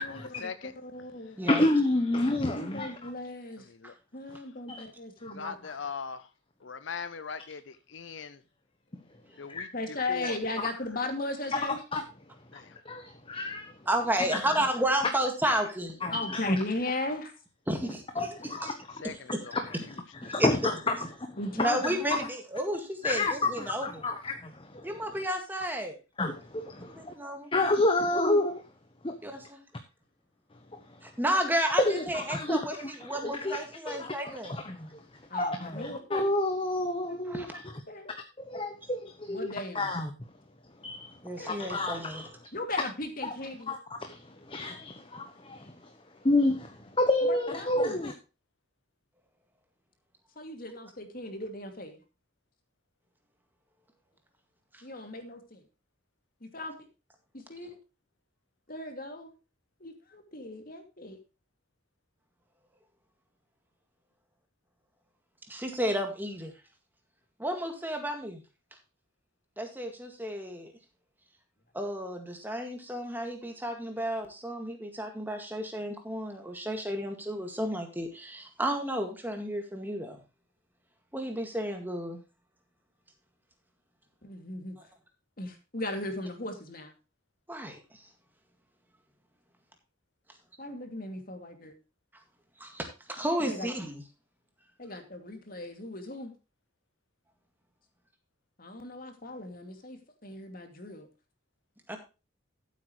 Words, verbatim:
On the second? Yeah. You got to uh, remind me right there at the end. The week before. Y'all got to the bottom of it. Okay, hold on. Grown folks talking. Okay, yes. Second is on the future. No, we really did. Oh, she said this been over. You must be outside. You outside? Nah, girl, I just had asked her what she what was saying. She ain't saying nothing. What day? And she ain't saying nothing. You better pick that candy. So you just lost that candy that damn face. You don't make no sense. You found it? You see it? There you go. You found it. Get it. She said I'm eating. What Mook say about me? They said you said uh the same song how he be talking about some he be talking about Shay Shay and Corn or Shay Shay them too or something like that. I don't know. I'm trying to hear it from you though. What he be saying good? We gotta hear from the horse's mouth. Right. Why are you looking at me for white girl? Who is he? They got the replays. Who is who? I don't know. I follow him. It say fucking everybody drill. Uh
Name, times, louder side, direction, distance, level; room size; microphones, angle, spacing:
voice 1, 0.4-1.5 2.3-3.7 4.1-5.5 9.7-11.8 16.1-17.3 21.4-22.2 35.3-36.1 37.9-38.2 39.3-39.9 41.4-41.8 42.5-43.7 47.3-48.1 50.4-52.0 54.8-55.6 56.4-56.7 57.3-57.7 58.7-59.3 59.8-61.2 84.2-84.8 85.4-86.9 90.6-91.7 93.4-93.7 94.8-96.3 98.6-101.1, left 2 dB, 45° left, 2.5 m, -37 dB
voice 2, 1.5-3.1 4.7-4.8 5.2-5.3 5.6-5.7 9.5-9.6 10.6-10.7 11.9-12.0 12.5-12.6 12.9-13.7 14.3-14.4 15.5-15.6 16.0-16.6 18.2-18.7 19.7-19.8 20.2-21.4 21.8-21.9 23.0-24.9 26.2-27.1 27.5-28.6 29.0-29.1 31.8-35.0 35.3-37.7 38.5-40.1 40.8-41.1 41.5-42.3 43.2-43.3 43.7-44.2 44.5-45.7 46.2-48.1, left 2 dB, 25° left, 1.0 m, -29 dB
voice 3, 5.3-6.3 6.6-8.4 9.4-9.7 10.1-10.4 12.5-12.8 19.0-19.6, left 5 dB, 70° left, 0.7 m, -39 dB
voice 4, 13.9-15.9 17.7-18.7 19.0-19.5 20.4-20.5 21.6-24.0 24.8-26.0 26.9-27.5 29.2-29.6 31.0-34.6 37.3-37.6 41.2-42.3 65.5-66.5 67.4-68.4 69.6-70.7 71.7-80.2 81.1-82.2 87.5-87.8 92.6-94.0 101.9-102.0, right 1 dB, 10° right, 2.0 m, -32 dB
13.5 x 8.3 x 3.2 m
head